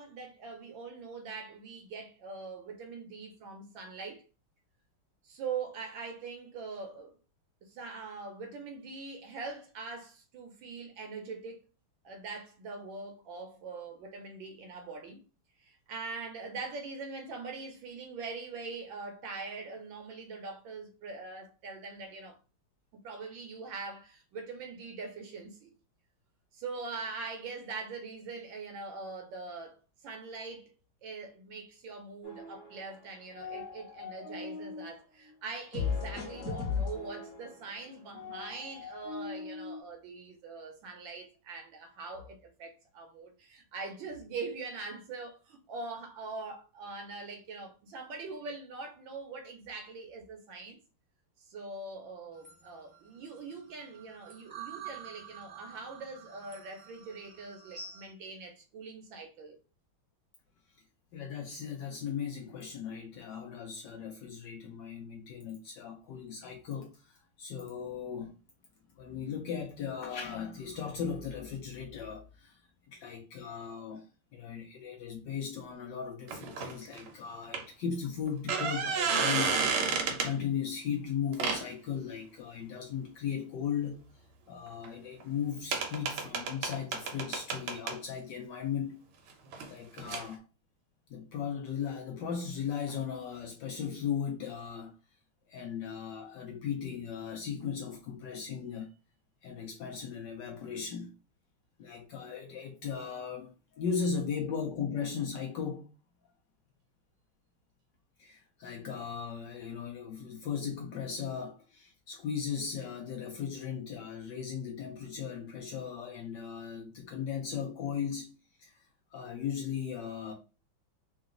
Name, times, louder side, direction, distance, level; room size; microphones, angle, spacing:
voice 1, 0.0-4.2 5.2-7.1 7.6-11.6 12.0-15.2 15.6-22.4 23.0-25.7 26.5-30.7 31.0-50.8 51.5-59.6, right 4 dB, 70° right, 1.4 m, -42 dB
sound 1, 32.2-33.0 33.2-34.9 35.7-39.8, left 5 dB, 45° left, 1.3 m, -38 dB
sound 2, 52.3-58.1, right 6 dB, 30° right, 0.8 m, -49 dB
voice 2, 61.1-68.4 69.0-72.6 72.9-74.0 74.3-84.0 84.5-89.1 89.7-90.4 91.1-94.9 95.5-98.9 99.4-101.1 101.8-105.9 108.2-118.8 119.1-120.3, left 7 dB, 70° left, 1.1 m, -37 dB
sound 3, 76.3-77.1 77.5-77.6 78.3-80.3 81.3-81.6 84.8-84.9 85.2-85.3 85.7-88.0 89.5-89.7 90.0-90.2, right 5 dB, 90° right, 1.7 m, -31 dB
3.8 x 2.4 x 3.7 m
omnidirectional pair, 2.4 m